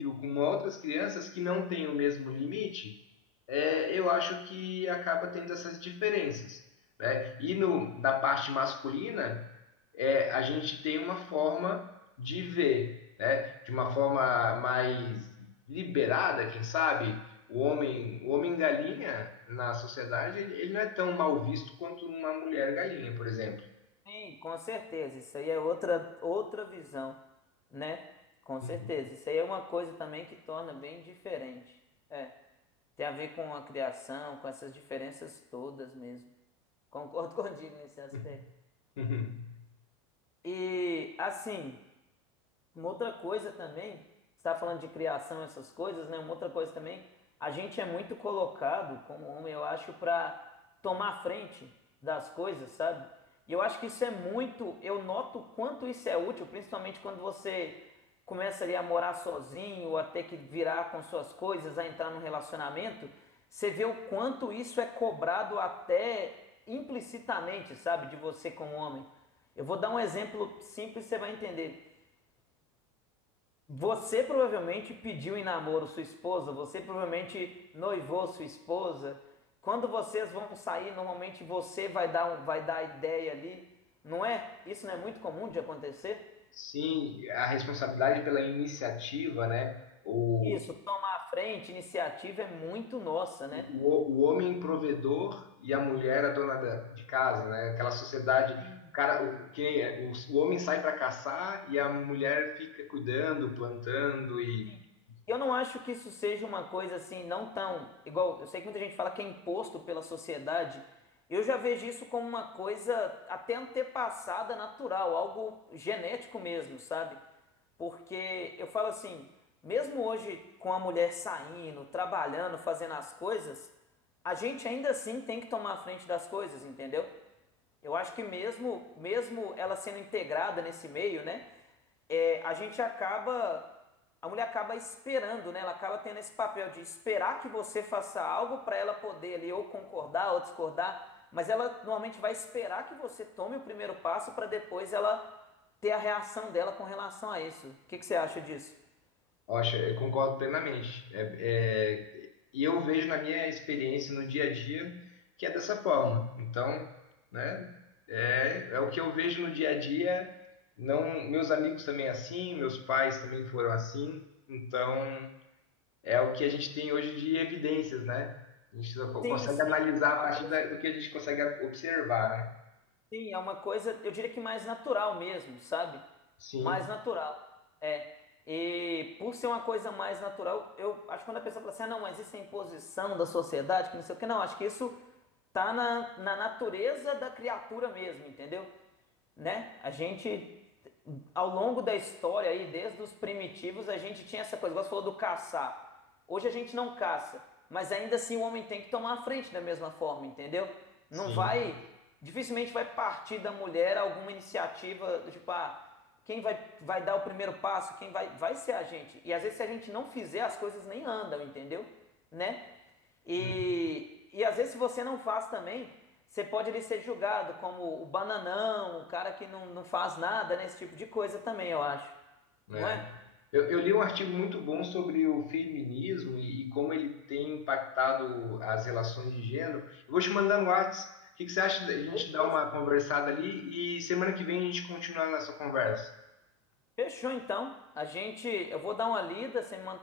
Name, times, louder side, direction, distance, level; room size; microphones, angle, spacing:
voice 1, 0.0-2.9 3.5-6.6 7.0-9.5 9.9-11.9 12.2-23.7 28.6-28.9 38.1-38.4 39.0-39.6 86.6-90.6 93.5-104.8 149.5-152.3 152.5-155.0 155.4-156.9 157.3-157.8 158.1-160.4 160.8-165.3 166.0-168.5 168.7-172.5 176.4-176.9 201.1-201.6 213.4-213.5 222.7-223.1 223.5-231.1 231.4-236.1, left 8 dB, 80° left, 0.5 m, -31 dB
voice 2, 24.1-27.2 27.7-28.0 28.5-31.6 32.1-32.3 33.0-36.2 36.9-38.4 40.4-41.8 42.8-44.0 44.4-47.0 47.4-50.4 50.8-51.7 52.0-53.1 53.5-57.8 58.3-63.1 63.5-66.3 66.7-69.1 69.6-71.8 73.7-79.2 79.6-83.6 84.0-86.2 90.4-93.7 98.6-98.8 104.6-104.8 105.3-110.8 111.3-117.2 117.8-119.3 119.6-123.7 124.2-127.1 127.8-131.4 132.1-133.7 134.2-141.0 141.3-145.3 145.8-148.7 169.2-169.5 173.1-176.0 176.6-177.4 177.8-178.1 178.5-185.0 185.5-188.7 189.4-190.4 191.1-195.8 196.3-197.4 197.7-200.7 201.1-201.8 202.2-205.8 206.3-211.9 212.3-212.6 213.3-215.9 216.3-222.1 222.7-223.0 232.1-232.5 237.0-240.0, left 5 dB, 20° left, 0.6 m, -35 dB
10.0 x 4.4 x 2.3 m
hypercardioid pair, 100°, 16 cm